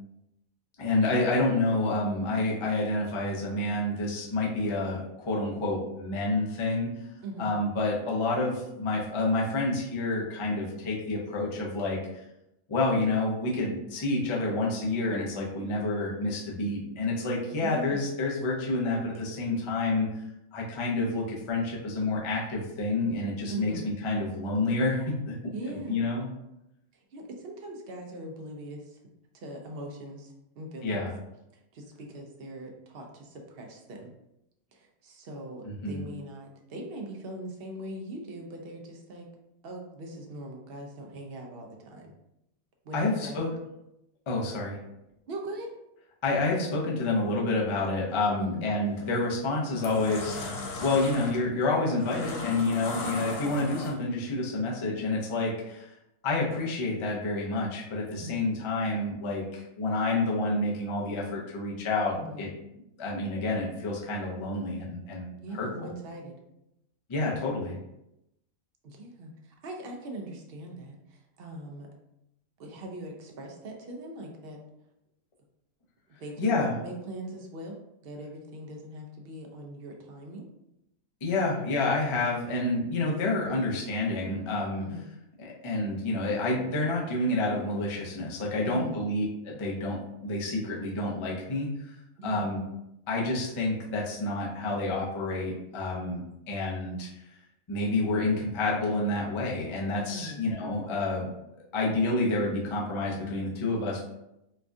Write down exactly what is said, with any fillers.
and I I don't know, um, I I identify as a man. This might be a quote unquote "men thing," Mhm. um, but a lot of my f uh, my friends here kind of take the approach of like, "Well, you know, we could see each other once a year, and it's like we never missed a beat." And it's like, yeah, Mhm. there's there's virtue in that, but at the same time, I kind of look at friendship as a more active thing, and it just makes me Mhm. kind of lonelier, Yeah. you know? Yeah, it's sometimes guys are oblivious to emotions and Yeah. feelings just because they're taught to suppress them. So they Mhm. may not, they may be feeling the same way you do, but they're just like, oh, this is normal. Guys don't hang out all the time. When I have it's like, spoke Oh, sorry. no, go ahead. I I have spoken to them a little bit about it, um, Hmm. and their response is always, "Well, you know, you're you're always invited, and, you know, yeah, if you wanna do something, just shoot us a message." And it's like, I appreciate that very much, but at the Hmm. same time, like, when I'm the one making all the effort to reach out, Hmm. it I mean, again, it feels kinda lonely and and Yeah, hurtful. one-sided. Yeah, totally. Yeah, I I can understand that. Um, w- have you expressed that to them, like that they can Yeah. make plans as well, that everything doesn't have to be on your timing? Yeah, yeah, I have, and, you know, they're understanding, um, Mhm. a and, you know, I they're not doing it out of maliciousness. Like, I don't Mhm. believe that they don't they secretly don't like me. Yeah. Um, I just think that's not how they operate, um, and maybe we're incompatible in that way, and that's, Mhm. you know, uh, ideally, there would be compromise between the two of us.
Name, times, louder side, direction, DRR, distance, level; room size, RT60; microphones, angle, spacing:
voice 1, 0.8-6.9 7.4-12.2 12.7-20.1 20.5-25.4 25.7-26.3 30.8-31.1 35.6-36.0 42.9-43.5 44.3-44.8 46.2-55.9 56.2-62.5 63.0-65.9 67.1-67.8 76.4-76.7 81.2-84.8 85.4-91.7 92.2-92.6 93.1-97.1 97.7-101.3 101.7-104.1, left 2 dB, 35° left, -3 dB, 0.4 m, -29 dB
voice 2, 7.2-7.5 17.5-18.0 23.5-23.9 25.5-26.0 26.9-29.0 29.3-31.1 31.5-34.1 34.7-39.3 39.6-42.1 42.8-43.4 45.3-45.7 48.4-48.6 58.1-58.4 62.1-62.5 65.4-66.3 68.8-71.9 72.6-74.6 76.2-80.5 84.8-85.1 88.6-88.9 92.2-92.5 100.1-100.4, right 1 dB, 60° right, 1 dB, 0.6 m, -41 dB
sound 1, 48.9-49.1 49.6-54.3, left 2 dB, 75° left, 1.0 m, -37 dB
4.2 x 2.3 x 2.6 m, 0.85 s
omnidirectional pair, 1.5 m